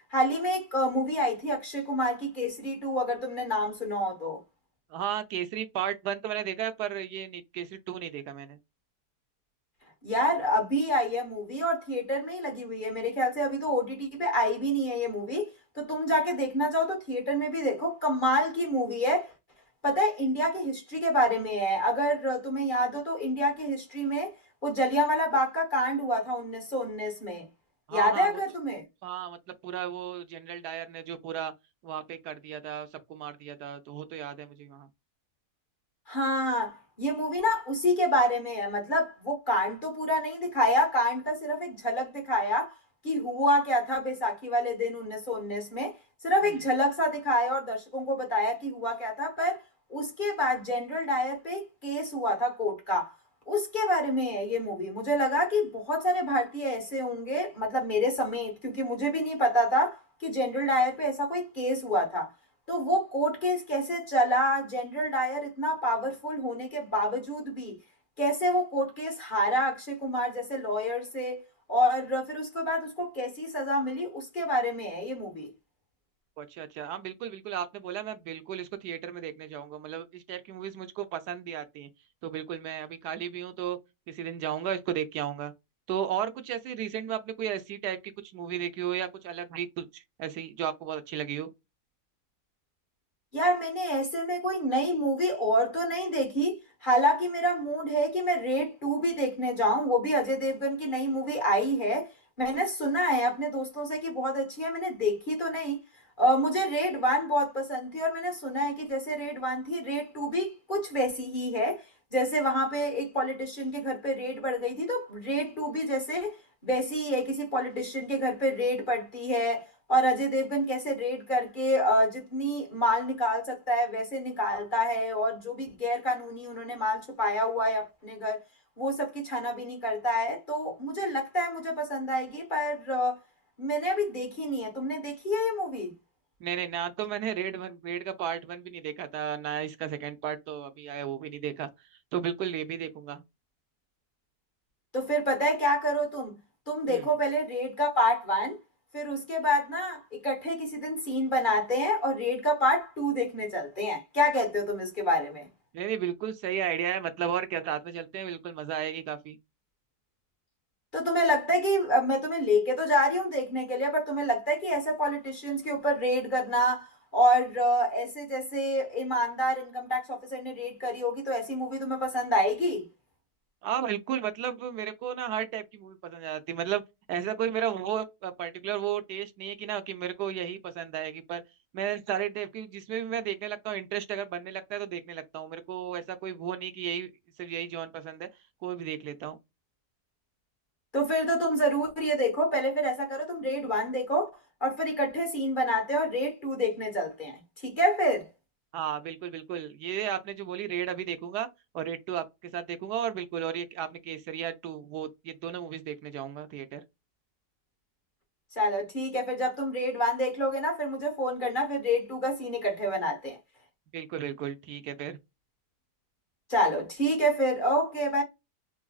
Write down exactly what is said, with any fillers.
हाल ही में एक मूवी आई थी अक्षय कुमार की, केसरी टू, अगर तुमने नाम सुना हो तो। हाँ, केसरी पार्ट वन तो मैंने देखा है, पर ये नहीं, केसरी टू नहीं देखा मैंने। यार अभी आई है मूवी और थिएटर में ही लगी हुई है मेरे ख्याल से, अभी तो ओटीटी पे आई भी नहीं है ये मूवी। तो तुम जाके देखना चाहो तो थिएटर में भी देखो, कमाल की मूवी है। पता है, इंडिया की हिस्ट्री के बारे में है। अगर तुम्हें याद हो तो इंडिया की हिस्ट्री में वो जलियांवाला बाग का कांड हुआ था उन्नीस सौ उन्नीस में। हाँ याद हाँ, है वो अगर जो, तुम्हें? हाँ मतलब पूरा वो जनरल डायर ने जो पूरा वहां पे कर दिया था, सबको मार दिया था, तो वो तो याद है मुझे। वहाँ हाँ, ये मूवी ना उसी के बारे में है। मतलब वो कांड तो पूरा नहीं दिखाया, कांड का सिर्फ एक झलक दिखाया कि हुआ क्या था बैसाखी वाले दिन उन्नीस सौ उन्नीस में। सिर्फ एक हम्म। झलक सा दिखाया और दर्शकों को बताया कि हुआ क्या था। पर उसके बाद जनरल डायर पे केस हुआ था कोर्ट का, उसके बारे में है ये मूवी। मुझे लगा कि बहुत सारे भारतीय ऐसे होंगे, मतलब मेरे समेत, क्योंकि मुझे भी नहीं पता था कि जनरल डायर पे ऐसा कोई केस हुआ था। तो वो कोर्ट केस कैसे चला, जनरल डायर इतना पावरफुल होने के बावजूद भी कैसे वो कोर्ट केस हारा अक्षय कुमार जैसे लॉयर से, और फिर उसके बाद उसको कैसी सजा मिली, उसके बारे में है ये मूवी। अच्छा अच्छा, हाँ बिल्कुल बिल्कुल, आपने बोला, मैं बिल्कुल इसको थिएटर में देखने जाऊंगा। मतलब इस टाइप की मूवीज मुझको पसंद भी आती हैं। तो बिल्कुल, मैं अभी खाली भी हूँ तो किसी दिन जाऊंगा, इसको देख के आऊंगा। तो और कुछ ऐसे रिसेंट में आपने कोई ऐसी टाइप की कुछ मूवी देखी हो, या कुछ अलग भी कुछ ऐसी जो आपको बहुत अच्छी लगी हो? यार मैंने ऐसे में कोई नई मूवी और तो नहीं देखी। हालांकि मेरा मूड है कि मैं रेड टू भी देखने जाऊं, वो भी अजय देवगन की नई मूवी आई है। मैंने सुना है अपने दोस्तों से कि बहुत अच्छी है, मैंने देखी तो नहीं। अ, मुझे रेड वन बहुत पसंद थी और मैंने सुना है कि जैसे रेड वन थी, रेड टू भी कुछ वैसी ही है। जैसे वहां पे एक पॉलिटिशियन के घर पे रेड पड़ गई थी, तो रेड टू भी जैसे वैसी ही है, किसी पॉलिटिशियन के घर पे रेड पड़ती है और अजय देवगन कैसे रेड करके अ, जितनी माल निकाल सकता है वैसे निकालता है, और जो भी गैर कानूनी उन्होंने माल छुपाया हुआ है अपने घर, वो सब की छानाबीनी करता है। तो मुझे लगता है मुझे पसंद आएगी, पर अ, मैंने अभी देखी नहीं है। तुमने देखी है ये मूवी? नहीं नहीं, ना तो मैंने रेड वन रेड का पार्ट वन भी नहीं देखा था, ना इसका सेकंड पार्ट तो अभी आया वो भी नहीं देखा। तो बिल्कुल ये भी देखूंगा। तो फिर पता है क्या करो तुम तुम हम्म। देखो पहले रेड का पार्ट वन, फिर उसके बाद ना इकट्ठे किसी दिन सीन बनाते हैं और रेड का पार्ट टू देखने चलते हैं। क्या कहते हो तुम इसके बारे में? नहीं नहीं, बिल्कुल सही आइडिया है। मतलब और क्या, साथ में चलते हैं, बिल्कुल मजा आएगी काफी। तो तुम्हें लगता है कि अब मैं तुम्हें लेके तो जा रही हूँ देखने के लिए, पर तुम्हें लगता है कि ऐसे पॉलिटिशियंस के ऊपर रेड करना और अ, ऐसे जैसे ईमानदार इनकम टैक्स ऑफिसर ने रेड करी होगी, तो ऐसी मूवी तुम्हें पसंद आएगी? हाँ बिल्कुल, मतलब मेरे को ना हर टाइप की मूवी पसंद आ जाती है। मतलब ऐसा कोई मेरा वो पर्टिकुलर वो टेस्ट नहीं है कि ना कि मेरे को यही पसंद आएगी, पर मैं सारे टाइप की जिसमें भी मैं देखने लगता हूँ, इंटरेस्ट अगर बनने लगता है तो देखने लगता हूँ। मेरे को ऐसा कोई वो नहीं कि यही सिर्फ यही जॉन पसंद है, कोई भी देख लेता हूँ। तो फिर तो तुम जरूर ये देखो पहले। फिर ऐसा करो, तुम रेड वन देखो और फिर इकट्ठे सीन बनाते हैं और रेड टू देखने चलते हैं, ठीक है फिर? हाँ बिल्कुल बिल्कुल, ये आपने जो बोली रेड अभी देखूंगा, और रेड टू आपके साथ देखूंगा, और बिल्कुल, और ये आपने केसरिया टू, वो ये दोनों मूवीज देखने जाऊंगा थिएटर। चलो ठीक है, फिर जब तुम रेड वन देख लोगे ना, फिर मुझे फोन करना, फिर रेड टू का सीन इकट्ठे बनाते हैं। बिल्कुल बिल्कुल, ठीक है फिर। चलो ठीक है फिर, ओके बाय।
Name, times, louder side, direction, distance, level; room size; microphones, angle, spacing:
voice 1, 0.1-4.4 10.0-15.5 15.7-19.3 19.8-24.3 24.6-27.5 27.9-28.8 36.1-42.7 43.0-45.9 46.2-49.6 49.9-53.1 53.5-62.3 62.7-67.7 68.2-75.5 93.3-102.1 102.4-105.8 106.2-111.8 112.1-116.4 116.6-128.4 128.8-133.2 133.6-135.9 144.9-146.3 146.7-148.6 148.9-155.5 160.9-172.9 190.9-194.3 194.6-198.3 208.6-213.4 216.5-218.2, equal, 35° left, 1.2 m, -28 dB
voice 2, 4.9-8.6 27.9-28.4 29.0-29.4 29.6-31.5 31.8-34.9 46.4-46.6 76.4-81.9 82.2-83.8 84.1-85.5 85.9-88.0 88.2-91.5 136.4-141.7 142.1-143.2 146.9-147.1 155.7-159.4 173.6-176.8 177.1-181.4 181.7-187.1 187.4-188.3 188.6-189.4 198.7-201.5 201.7-206.8 213.9-215.2, right 10 dB, 85° right, 1.2 m, -34 dB
3.8 x 3.1 x 2.3 m
omnidirectional pair, 1.7 m